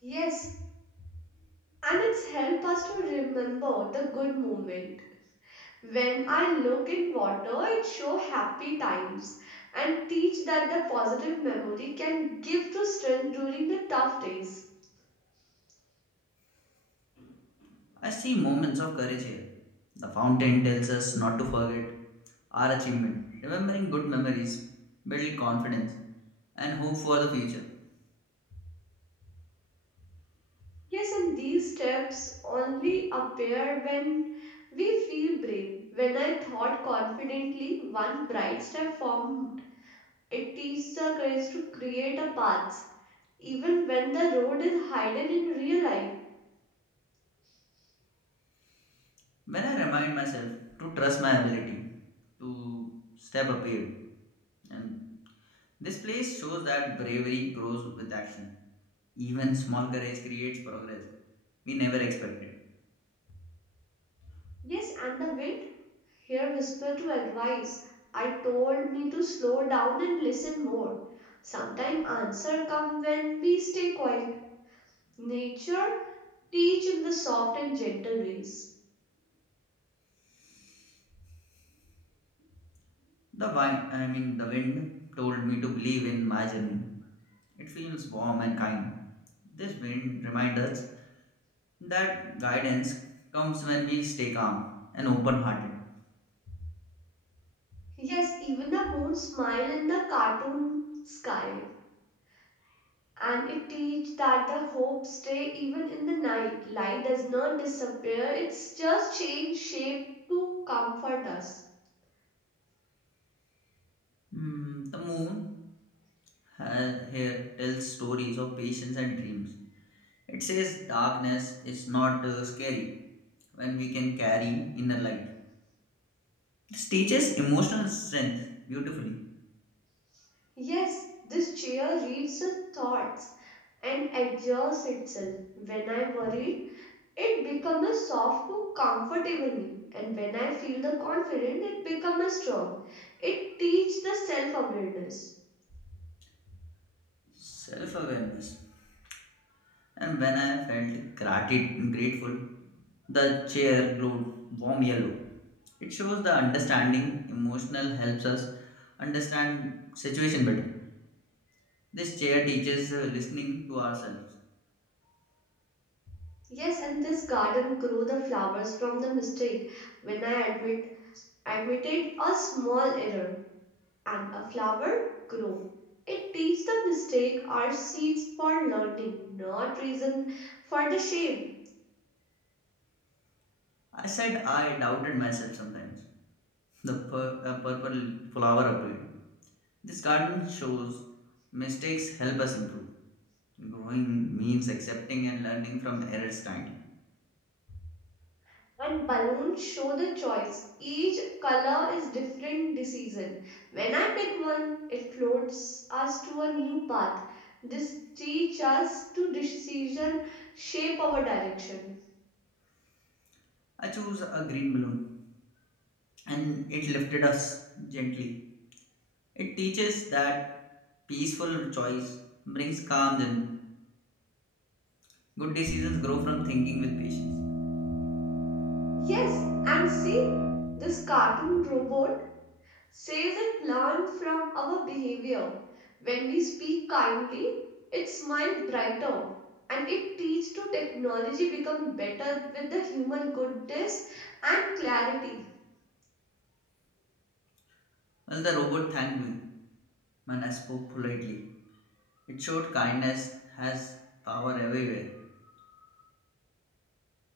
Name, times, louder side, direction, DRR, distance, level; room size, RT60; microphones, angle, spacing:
voice 1, 0.0-0.4 1.8-4.9 5.4-14.6 30.9-39.5 39.8-40.0 40.3-42.8 43.4-46.1 64.6-65.6 66.3-67.7 68.1-74.2 75.2-75.9 76.5-78.6 98.0-100.8 101.1-101.6 103.2-110.0 110.3-111.6 130.6-133.1 133.4-133.6 133.8-136.9 137.2-145.3 166.5-170.7 171.4-173.3 174.1-175.0 175.3-175.6 176.1-178.1 178.4-181.5 198.8-207.9 208.2-211.9 228.9-230.3 230.8-232.1 232.9-235.5 236.0-237.5 237.9-239.2 239.7-245.4, right 1 dB, 5° left, -6 dB, 1.0 m, -30 dB
voice 2, 18.0-19.5 20.0-21.9 22.5-24.6 25.0-25.9 26.6-27.7 49.5-50.5 50.8-51.8 52.4-52.9 53.3-53.9 54.7-54.9 55.8-58.5 59.2-61.1 61.7-62.5 83.3-86.8 87.6-88.9 89.5-90.8 91.8-92.9 93.3-94.6 94.9-95.8 114.3-115.5 116.6-119.5 120.3-122.9 123.5-125.2 126.7-129.2 147.4-148.5 150.0-152.5 153.1-155.2 155.8-158.5 158.8-160.7 161.9-164.2 183.9-186.0 186.8-189.1 189.8-191.0 191.5-192.9 193.6-196.7 213.8-215.0 216.3-218.4 219.4-220.5 221.1-222.1 222.5-223.5 225.4-227.3 248.3-249.4 250.3-251.4 252.3-253.9 254.2-255.1, left 1 dB, 60° left, 2 dB, 0.6 m, -30 dB
sound 1, 225.7-232.3, equal, 20° right, 0.4 m, -32 dB
4.4 x 2.3 x 2.8 m, 0.89 s
head